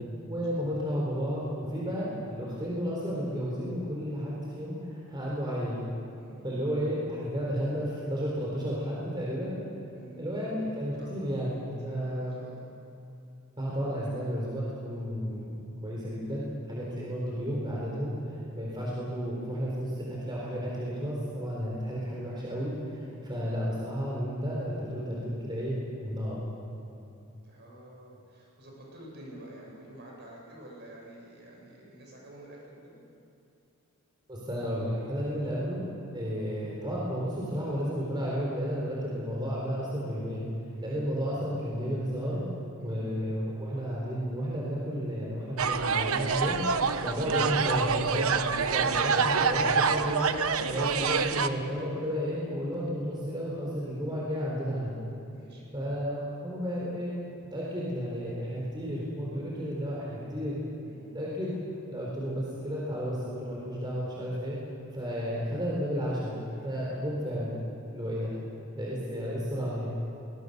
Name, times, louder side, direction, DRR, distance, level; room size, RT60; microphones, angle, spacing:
voice 1, 0.3-5.8 6.4-9.6 10.2-12.3 13.6-26.4 34.3-35.8 36.1-40.5 40.8-42.4 42.8-50.4 50.7-55.0 55.7-57.1 57.5-60.6 61.1-61.5 61.9-64.6 64.9-67.5 67.9-68.4 68.7-69.9, equal, 20° right, -5 dB, 4.1 m, -32 dB
voice 2, 6.1-6.5 9.9-10.4 11.0-11.4 11.9-12.7 16.9-17.1 18.6-18.8 23.0-23.3 26.0-26.3 27.4-33.0 36.1-36.2 40.7-41.0 42.8-43.2 55.3-55.7 60.8-61.2 66.5-66.8 69.1-69.2, right 1 dB, 50° right, -2 dB, 7.5 m, -50 dB
sound 1, 45.6-51.5, right 5 dB, 80° right, 1.0 m, -26 dB
24.5 x 20.5 x 6.8 m, 2.7 s
head